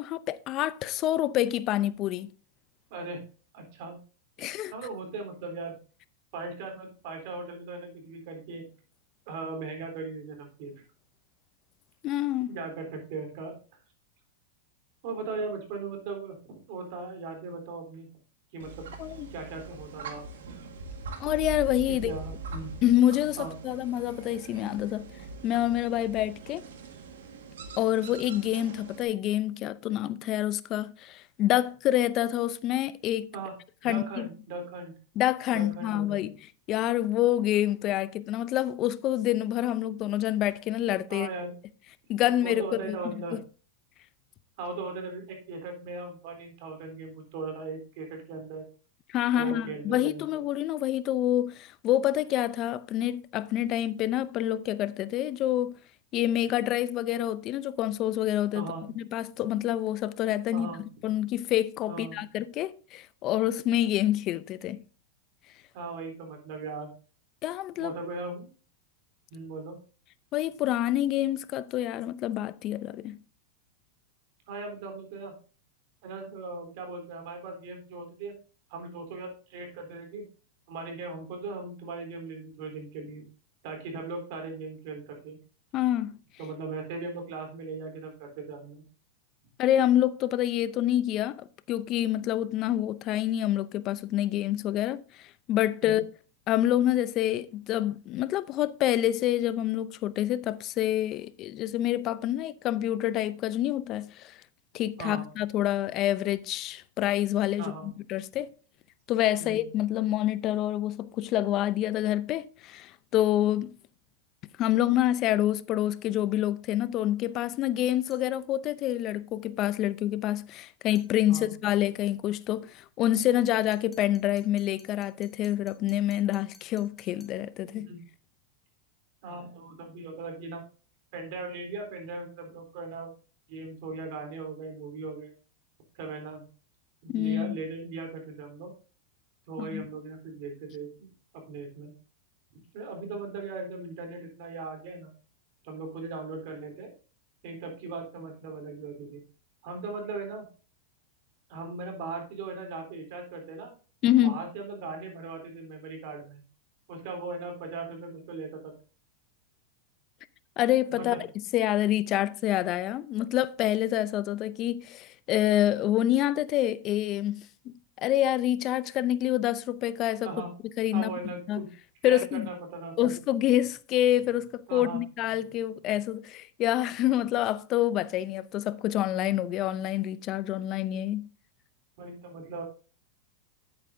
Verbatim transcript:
वहां पे आठ सौ रुपए की पानी पूरी। अरे अच्छा। हाँ होते हैं मतलब यार, फाइव स्टार में फाइव स्टार होटल तो है ना कुछ भी करके हाँ, महंगा कर ही देते सब चीज। हम्म। क्या कर सकते हैं उसका। और बताओ यार बचपन में मतलब होता यादें बताओ अपनी, कि मतलब क्या क्या सब होता था। और यार वही क्या देख, हम्म, मुझे तो सबसे हाँ ज्यादा मजा पता है इसी में आता था। मैं और मेरा भाई बैठ के, और वो एक गेम था, पता है एक गेम क्या तो नाम था यार उसका। डक रहता था उसमें एक। हाँ। Duck Hunt, Hunt duck Hunt. Duck duck Hunt, Hunt हाँ होता वही। यार वो गेम तो यार कितना, मतलब उसको तो दिन भर हम लोग दोनों जन बैठ के ना है। लड़ते हाँ यार रहते थे। गन वो मेरे तो को होता ही दो था मेरे को। मतलब। हाँ वो तो होता था, एक केसट में हम वन इन थाउजेंड गेम कुछ तो होता था एक केसट के अंदर। हाँ हाँ वो हाँ, खेलते वही थे। तो मैं बोल रही ना, वही तो वो वो पता क्या था, अपने अपने टाइम पे ना अपन लोग क्या करते थे, जो ये मेगा ड्राइव वगैरह होती है ना, जो कंसोल्स वगैरह होते थे, तो हाँ अपने पास तो मतलब वो सब तो रहता नहीं था, हाँ अपन उनकी फेक कॉपी ला हाँ करके और उसमें ही गेम खेलते थे। हाँ वही तो मतलब यार। यार वो मतलब सब यार। हम्म, बोलो। वही पुराने गेम्स का तो यार मतलब बात ही अलग है। हाँ यार मतलब हम लोग तो ना है ना अ, क्या बोलते हैं, हमारे पास गेम जो होते थे हम दोस्तों के साथ ट्रेड करते थे कि हमारे गेम हमको दो, हम तुम्हारे गेम ले लेंगे थोड़े दिन के लिए, ताकि सब लोग सारे गेम खेल सके। हाँ। तो मतलब वैसे भी हम लोग क्लास में ले जाके सब करते थे हम लोग। अरे हम लोग तो पता ये तो नहीं किया, क्योंकि मतलब उतना वो था ही नहीं हम लोग के पास उतने गेम्स वगैरह। बट हम्म, हम लोग ना जैसे, जब मतलब बहुत पहले से जब हम लोग छोटे थे तब से, जैसे मेरे पापा ने ना एक कंप्यूटर टाइप का जो नहीं होता है, ठीक ठाक हाँ सा थोड़ा एवरेज प्राइस वाले हाँ जो हाँ कंप्यूटर्स थे, तो वैसा हम्म, एक मतलब मॉनिटर और वो सब कुछ लगवा दिया था घर पे। तो हम लोग ना ऐसे अड़ोस पड़ोस के जो भी लोग थे ना, तो उनके पास ना गेम्स वगैरह होते थे, लड़कों के पास लड़कियों के पास, कहीं प्रिंसेस हाँ वाले कहीं कुछ, तो उनसे ना जा जाके पेन ड्राइव में लेकर आते थे, फिर अपने में डाल के वो खेलते रहते थे। हम्म, हाँ तो वो सब भी होता था कि ना पेन ड्राइव ले लिया, पेन ड्राइव में सब लोग को है ना गेम्स हो गया, गाने हो गए, मूवी हो गए, सब है ना लिया हम्म। ले लिया करते थे हम लोग। तो वही हाँ हम लोग है ना फिर देखते थे अपने इसमें। फिर अभी तो मतलब यार जब इंटरनेट इतना ये आ गया है ना, तो हम लोग खुद ही डाउनलोड कर लेते हैं। लेकिन तब की बात का मतलब अलग ही होती थी। हम तो मतलब है ना, हम मेरा बाहर से जो है ना जहाँ पे रिचार्ज करते हैं ना, हम्म। वहां से हम लोग गाने भरवाते थे मेमोरी कार्ड में। उसका वो है ना पचास रुपये कुछ तो लेता था। अरे पता, मतलब इससे याद है, रिचार्ज से याद आया, मतलब पहले तो ऐसा होता था कि अ, वो नहीं आते थे ए, अरे यार रिचार्ज करने के लिए वो दस रुपए का ऐसा हाँ कुछ भी हाँ खरीदना वो है ना पड़ता था। फिर स्कैन उसको करना पड़ता था उसको। उसको घिस के फिर उसका हाँ कोड हाँ निकाल के वो ऐसा। यार मतलब अब तो वो बचा ही नहीं, अब तो सब कुछ ऑनलाइन हो गया, ऑनलाइन रिचार्ज, ऑनलाइन ये। वही तो मतलब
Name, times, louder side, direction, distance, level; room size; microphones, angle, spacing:
voice 1, 0.0-2.3 4.4-4.7 12.0-12.6 19.0-19.3 21.2-22.1 22.8-23.4 23.6-25.1 25.4-26.6 27.8-33.3 33.8-34.3 35.2-36.3 36.7-41.3 42.1-43.0 43.3-43.4 49.1-55.7 56.1-58.7 59.0-60.7 61.0-64.8 67.4-67.9 70.3-73.2 85.7-86.1 89.6-96.0 96.5-104.4 104.7-108.5 109.1-113.7 114.6-127.9 137.1-137.6 139.6-139.9 154.0-154.4 160.6-161.2 161.5-167.7 168.0-170.3 170.8-171.1 171.5-171.6 172.0-172.5 173.0-181.3, left 13 dB, 40° left, 0.6 m, -27 dB
voice 2, 2.9-3.2 3.5-4.0 4.7-5.7 6.3-8.7 9.3-10.7 12.5-13.6 15.0-18.1 18.5-18.9 19.3-20.2 21.9-22.7 23.4-23.5 33.3-33.5 33.8-34.9 35.5-36.2 41.1-41.5 42.4-43.4 44.6-48.6 49.3-50.2 58.5-58.9 60.5-60.9 61.9-62.2 65.7-66.9 67.8-68.5 69.3-69.8 74.5-75.3 76.0-78.3 78.7-80.3 80.7-83.3 83.6-85.4 86.4-88.8 95.8-96.0 105.0-105.3 107.6-107.9 109.4-109.7 121.3-121.5 127.8-128.1 129.2-130.6 131.1-133.1 133.5-135.3 135.9-136.4 137.0-138.7 139.5-141.1 141.5-141.9 142.7-145.1 145.6-146.9 147.4-149.2 149.6-150.5 151.5-153.7 154.2-156.4 156.9-158.7 160.9-161.2 170.2-170.5 170.9-171.7 172.0-173.1 174.7-175.0 182.0-182.6, right 3 dB, 60° right, 3.7 m, -38 dB
sound 1, 18.6-29.0, right 3 dB, 85° right, 1.8 m, -42 dB
sound 2, 118.1-118.4 120.9-121.2 123.7-127.4, left 2 dB, 10° left, 2.1 m, -59 dB
9.8 x 8.7 x 2.7 m
hypercardioid pair, 120°, 0 cm